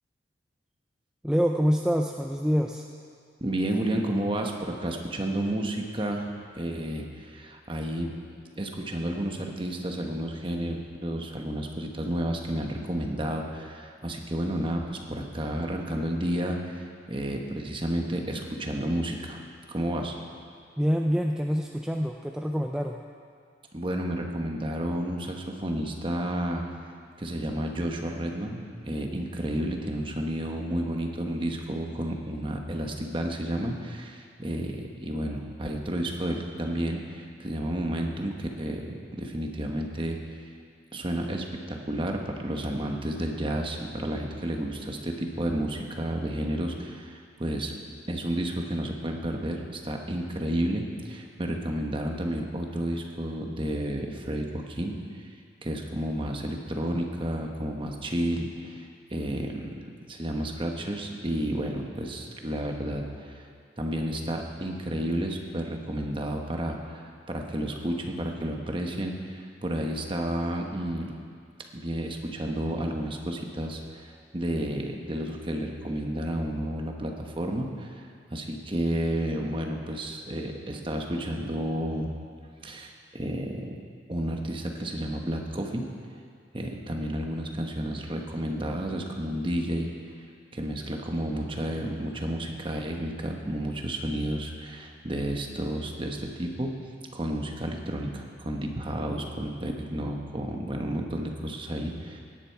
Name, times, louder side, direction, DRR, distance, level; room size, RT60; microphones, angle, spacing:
voice 1, 1.2-2.8 20.8-23.0, equal, 5° right, 1 dB, 0.4 m, -26 dB
voice 2, 3.4-6.3 6.6-8.2 8.5-19.4 19.7-20.2 23.7-26.6 27.2-40.4 40.9-47.7 48.1-59.7 60.1-63.5 63.8-71.1 71.7-78.0 78.3-82.1 82.6-83.7 84.1-85.8 86.5-89.9 90.5-96.7 97.1-102.2, right 1 dB, 25° right, 2 dB, 1.2 m, -31 dB
17.0 x 10.5 x 4.7 m, 2.2 s
head